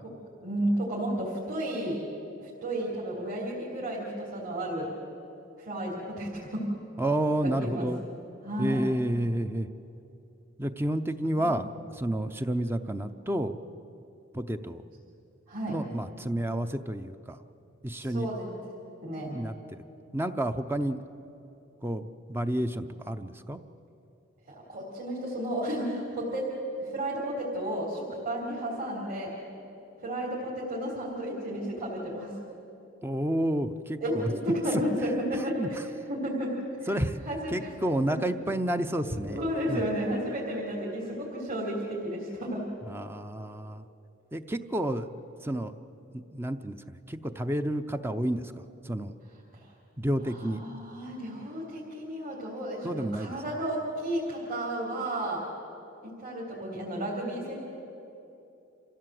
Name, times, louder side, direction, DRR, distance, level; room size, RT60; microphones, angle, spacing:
voice 1, 0.4-2.0 2.4-4.9 5.6-6.7 7.6-7.9 8.4-8.8 15.5-15.8 18.0-18.5 19.0-19.3 24.5-26.5 26.8-29.3 30.0-32.3 34.0-35.6 36.1-36.5 36.8-36.9 37.2-37.7 39.2-42.6 50.4-55.4 56.0-57.6, right 1 dB, 45° right, -5 dB, 3.6 m, -32 dB
voice 2, 7.0-8.0 8.6-9.7 10.6-13.5 14.3-14.8 15.7-17.4 17.8-18.3 19.3-19.8 20.1-21.0 21.8-22.0 22.3-23.6 33.0-34.3 35.6-35.7 36.9-37.2 37.5-39.4 39.7-39.8 42.9-43.8 44.3-45.2 45.4-45.7 46.1-48.5 48.8-49.1 50.0-50.6 52.8-53.4, right 1 dB, 10° right, 9 dB, 0.6 m, -30 dB
27.0 x 16.0 x 7.7 m, 2.8 s
head